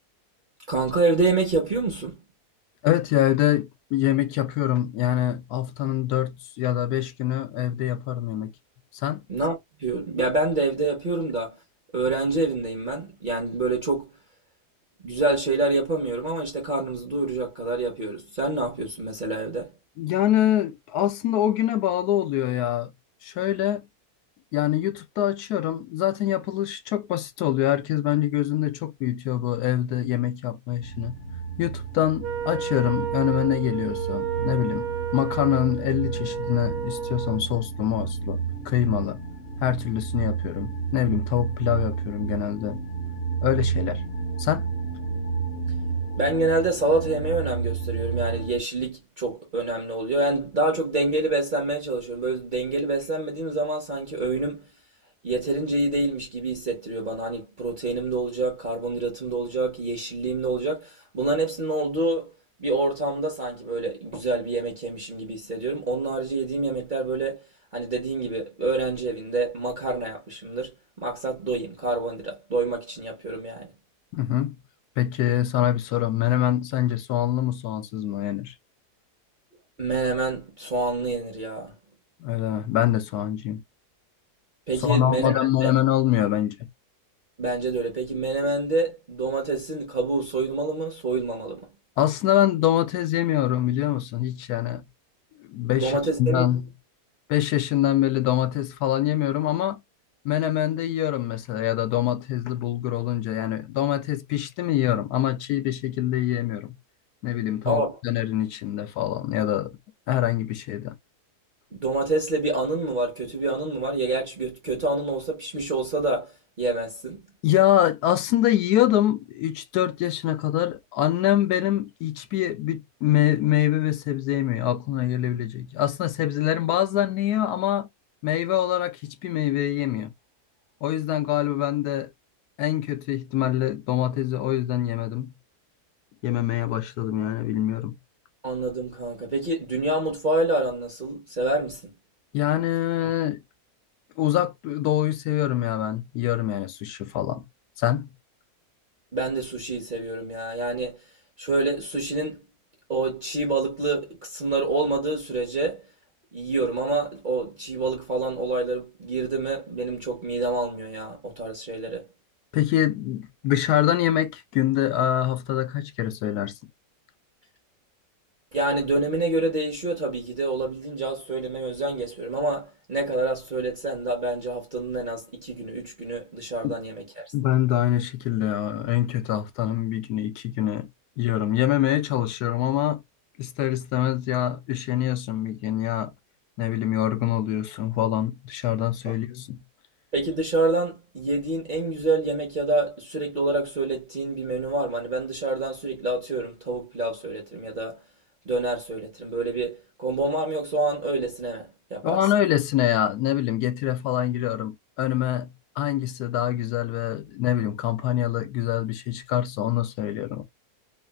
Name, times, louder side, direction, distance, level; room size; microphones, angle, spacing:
voice 1, 0.7-2.2 9.3-11.6 11.9-14.1 15.0-19.7 46.2-54.7 55.2-62.3 62.6-67.5 67.7-70.7 71.0-73.7 79.8-81.8 84.7-85.7 87.4-91.7 95.7-96.4 107.7-108.0 111.7-116.3 116.6-117.2 138.4-141.9 149.1-151.0 151.4-152.4 152.9-155.9 156.3-162.1 168.5-177.2 190.1-198.0 198.5-202.2, right 2 dB, 45° right, 0.7 m, -27 dB
voice 2, 2.8-8.5 9.0-9.2 20.0-22.9 23.2-23.9 24.5-31.2 31.6-39.2 39.6-42.8 43.4-44.0 44.4-44.6 74.1-74.6 75.0-78.5 82.2-83.6 84.8-86.7 92.0-94.9 95.4-96.7 97.3-99.8 100.2-106.8 107.2-109.8 110.1-110.9 117.4-127.9 128.2-130.1 130.8-132.1 132.6-135.3 136.2-138.0 142.3-143.4 144.2-147.5 147.8-148.1 162.5-166.5 176.6-176.7 177.3-180.9 181.2-183.0 183.4-186.1 186.6-189.6 202.0-210.4, left 13 dB, 75° left, 1.1 m, -25 dB
sound 1, 30.8-48.6, right 6 dB, 50° left, 0.8 m, -31 dB
Wind instrument woodwind instrument, 32.2-37.5, right 9 dB, 85° right, 1.3 m, -31 dB
3.1 x 2.3 x 2.2 m
omnidirectional pair, 1.7 m